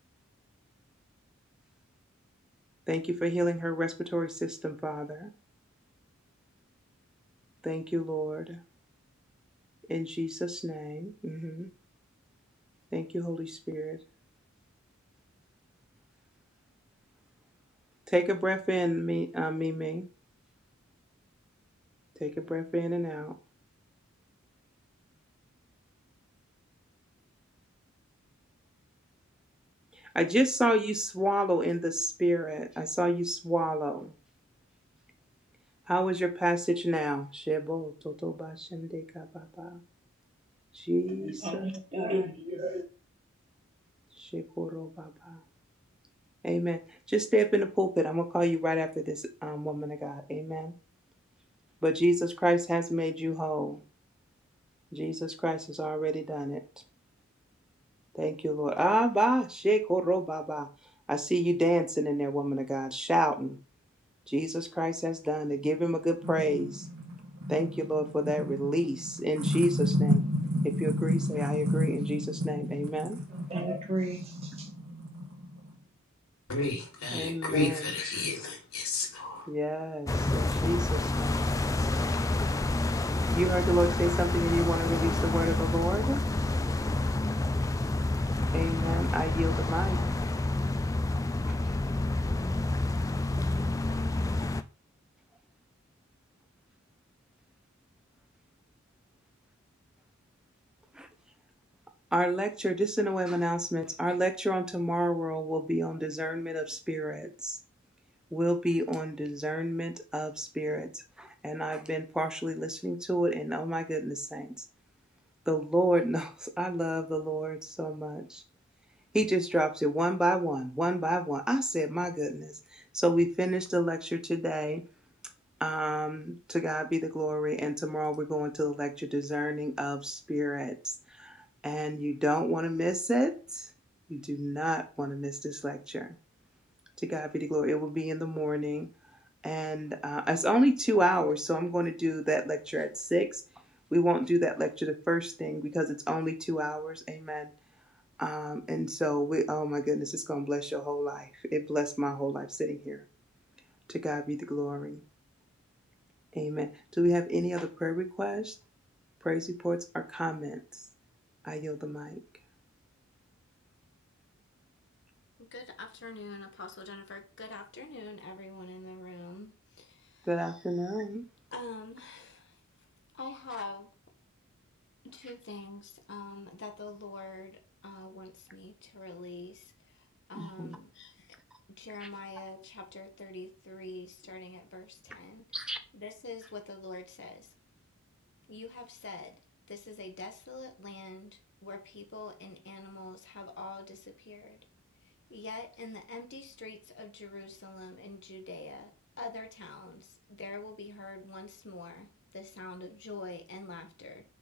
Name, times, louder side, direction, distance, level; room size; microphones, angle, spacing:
voice 1, 2.9-5.3 7.6-8.6 9.9-11.7 12.9-14.0 18.1-20.1 22.2-23.3 30.1-34.1 35.9-39.8 40.7-41.7 44.2-45.4 46.4-46.8 47.1-50.7 51.8-53.8 54.9-56.6 58.1-60.7 61.1-63.6 64.3-66.9 67.5-70.2 70.6-73.2 77.1-77.8 79.5-81.5 83.3-86.2 88.5-90.0 91.5-91.6 100.9-101.1 102.1-107.6 108.3-114.5 115.5-118.4 119.1-124.8 125.6-133.7 134.1-136.1 137.0-138.9 139.4-143.4 143.9-147.5 148.2-153.0 153.9-155.0 156.3-156.7 157.0-158.5 159.2-160.6 161.4-162.2 170.3-171.2 180.3-180.8 185.5-185.8, equal, 5° right, 0.9 m, -30 dB
voice 2, 41.1-42.8 73.5-74.5, right 1 dB, 25° right, 1.8 m, -33 dB
sound 1, 65.6-75.7, equal, 70° right, 2.2 m, -32 dB
voice 3, 76.5-79.5, left 3 dB, 80° left, 3.4 m, -32 dB
sound 2, 80.1-94.6, left 2 dB, 15° left, 0.3 m, -28 dB
voice 4, 165.4-170.3 171.5-172.6 173.1-173.9 175.0-180.0 180.3-181.4 181.8-185.4 185.9-187.5 188.5-189.4 189.7-194.6 195.3-198.9 199.2-204.2, left 3 dB, 50° left, 1.3 m, -45 dB
6.7 x 4.1 x 5.2 m
head